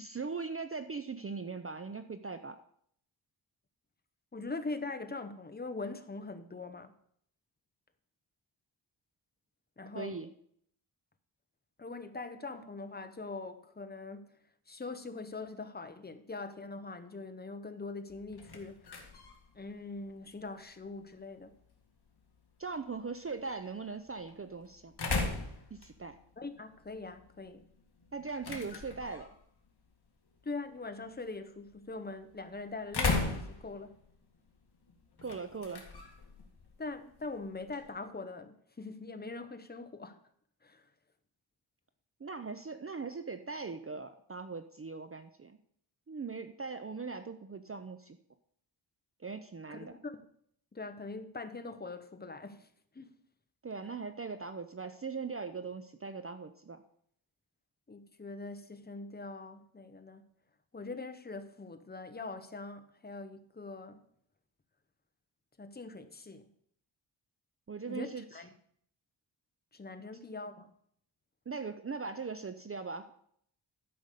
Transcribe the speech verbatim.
食物应该在必需品里面吧，应该会带吧。我觉得可以带个帐篷，因为蚊虫很多嘛。然后可以。如果你带个帐篷的话，就可能休息会休息的好一点。第二天的话，你就能用更多的精力去，嗯，寻找食物之类的。帐篷和睡袋能不能算一个东西啊？一起带？可以啊，可以啊，可以。那这样就有睡袋了。对啊，你晚上睡得也舒服，所以我们两个人带了六个东西，够了。够了，够了。但但我们没带打火的，也没人会生火。那还是那还是得带一个打火机，我感觉，没带我们俩都不会钻木取火，感觉挺难的。对啊，肯定半天的火都出不来。对啊，那还是带个打火机吧，牺牲掉一个东西，带个打火机吧。你觉得牺牲掉哪个呢？我这边是斧子、药箱，还有一个叫净水器。我这边是指南针必要吗？那个那把这个舍弃掉吧。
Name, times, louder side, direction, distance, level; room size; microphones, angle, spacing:
voice 1, 0.0-2.6 9.9-10.3 22.6-24.9 25.7-26.2 28.1-29.3 35.2-35.9 42.2-45.6 46.1-48.2 49.2-50.0 53.6-56.8 67.7-68.4 71.5-73.1, right 4 dB, 30° right, 0.5 m, -40 dB
voice 2, 4.3-7.0 9.8-10.2 11.8-14.3 14.7-19.0 19.5-21.6 26.4-27.7 28.5-28.7 30.4-33.9 36.8-40.2 40.6-40.8 49.7-50.2 50.7-52.7 52.9-53.2 57.9-60.3 60.7-64.0 65.6-66.5 67.9-68.5 69.7-70.7, left 3 dB, 20° left, 0.9 m, -42 dB
sound 1, 18.1-38.0, left 3 dB, 60° left, 1.9 m, -41 dB
12.0 x 5.1 x 6.6 m
wide cardioid pair, 130°, 45 cm